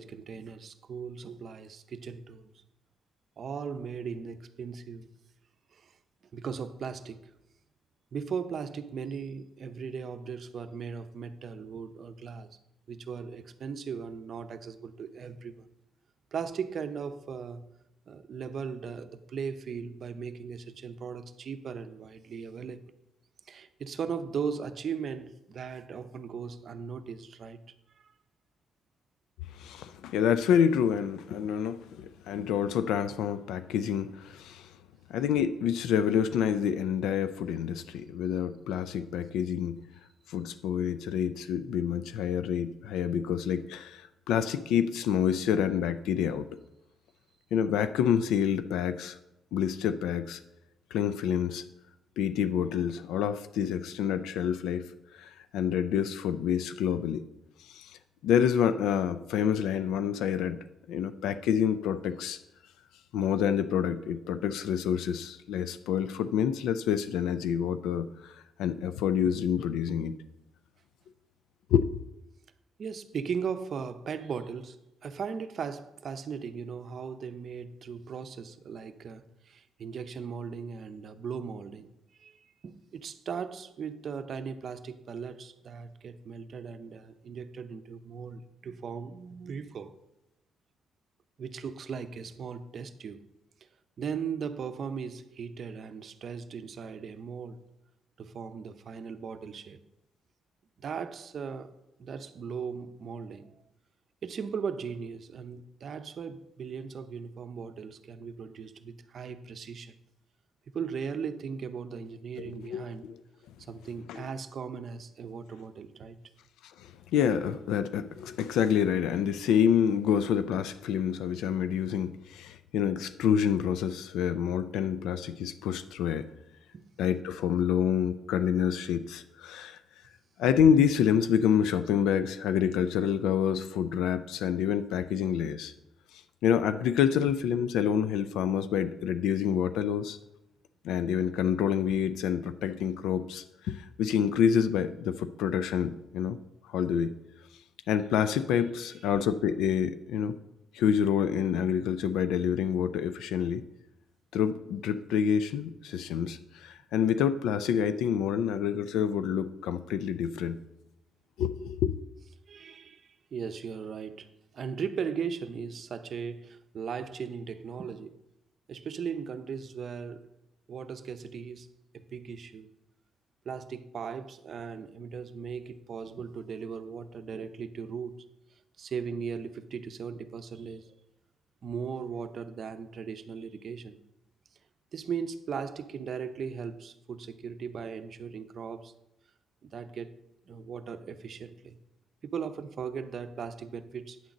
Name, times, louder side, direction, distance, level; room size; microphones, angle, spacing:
voice 1, 0.0-2.5 3.4-5.1 5.7-6.0 6.3-7.3 8.1-12.6 12.9-15.7 16.3-17.6 18.1-22.8 23.5-27.6 28.0-28.1 72.8-81.9 82.2-89.9 91.4-93.2 93.6-93.7 94.0-97.6 98.2-99.8 100.8-101.7 102.0-103.5 104.2-109.9 110.7-113.1 113.7-116.2 120.1-120.2 126.7-126.8 162.5-164.3 164.5-168.2 168.7-170.3 170.7-171.7 171.9-172.7 173.4-178.2 178.8-181.0 181.6-184.0 184.9-188.9 189.6-190.2 190.5-191.8 192.2-194.2, right 6 dB, 55° right, 0.6 m, -38 dB
voice 2, 29.5-34.7 35.1-39.8 40.3-46.5 47.5-49.2 49.5-50.4 50.9-51.6 52.2-57.3 57.6-62.4 63.1-70.2 71.7-71.8 112.6-113.2 114.1-114.2 116.8-126.2 127.0-129.8 130.4-135.7 136.1-140.2 140.8-146.4 146.6-147.2 147.9-150.4 150.7-153.6 154.3-160.6 161.4-162.0, left 8 dB, 90° left, 0.4 m, -28 dB
9.3 x 3.8 x 7.2 m
cardioid pair, 90°, 0 cm